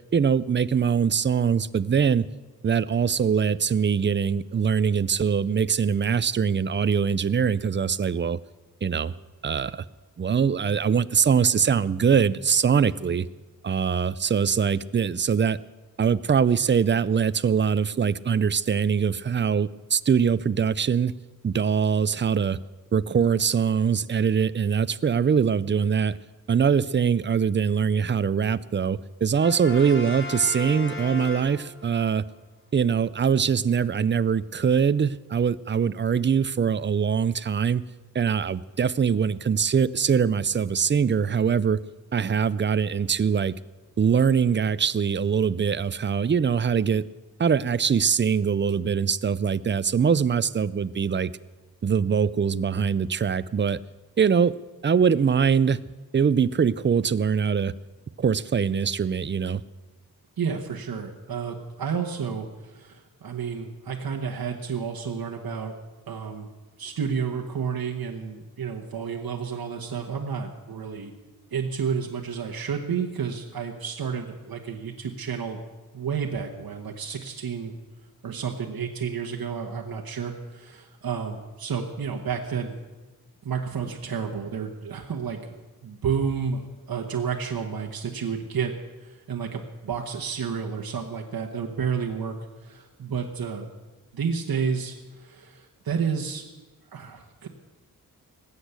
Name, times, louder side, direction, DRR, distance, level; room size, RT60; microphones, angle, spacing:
voice 1, 0.1-2.3 2.6-8.4 8.8-9.1 9.4-9.8 10.2-13.3 13.6-15.6 16.0-21.1 21.4-22.6 22.9-26.2 26.5-32.2 32.7-37.8 38.1-41.8 42.1-43.5 44.0-47.1 47.4-51.3 51.8-53.8 54.2-54.6 54.8-55.8 56.1-57.7 58.2-59.6, right 6 dB, 30° right, 17 dB, 0.4 m, -23 dB
Brass instrument, 29.4-32.1, left 2 dB, 35° left, 2.5 m, -36 dB
voice 2, 60.4-65.7 66.1-66.5 66.8-71.1 71.5-75.6 75.9-77.7 78.2-82.7 83.4-88.7 89.0-92.3 92.6-93.7 94.1-96.5 96.9-97.5, right 6 dB, 70° right, 1 dB, 1.3 m, -31 dB
19.5 x 8.2 x 8.2 m, 1.2 s
wide cardioid pair, 150°, 37 cm